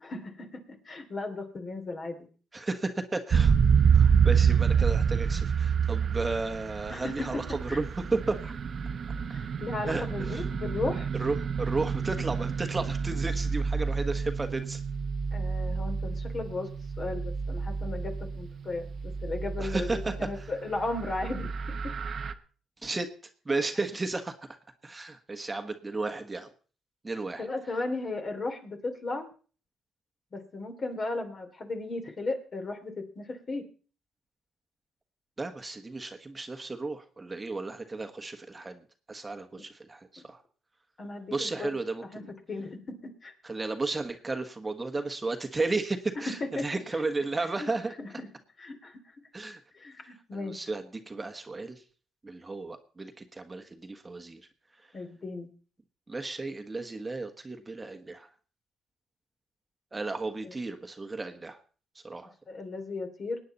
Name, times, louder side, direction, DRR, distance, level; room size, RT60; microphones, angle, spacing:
voice 1, 0.0-2.2 6.9-7.3 7.7-7.8 9.3-11.1 15.3-16.7 17.0-21.8 22.1-22.2 27.4-29.3 30.3-33.6 39.5-39.6 41.0-41.8 42.1-43.3 46.5-46.6 47.0-47.1 47.6-47.7 48.0-48.3 48.6-49.0 49.7-50.6 54.9-55.5 60.4-60.6 62.5-63.4, left 3 dB, 40° left, 5 dB, 3.0 m, -36 dB
voice 2, 2.5-3.5 3.9-8.5 9.9-10.5 11.1-14.8 19.6-20.5 22.8-23.1 23.4-24.3 24.8-26.5 27.0-27.5 35.4-38.8 39.1-40.4 41.3-42.3 43.4-47.9 49.3-49.6 50.0-51.8 52.2-54.4 56.1-58.3 59.9-61.6 62.0-62.3, right 3 dB, 20° right, 6 dB, 1.3 m, -33 dB
sound 1, 3.3-20.3 20.8-22.3, right 6 dB, 55° right, 1.0 m, -28 dB
21.5 x 9.5 x 4.2 m, 0.40 s
cardioid pair, 90°, 0 cm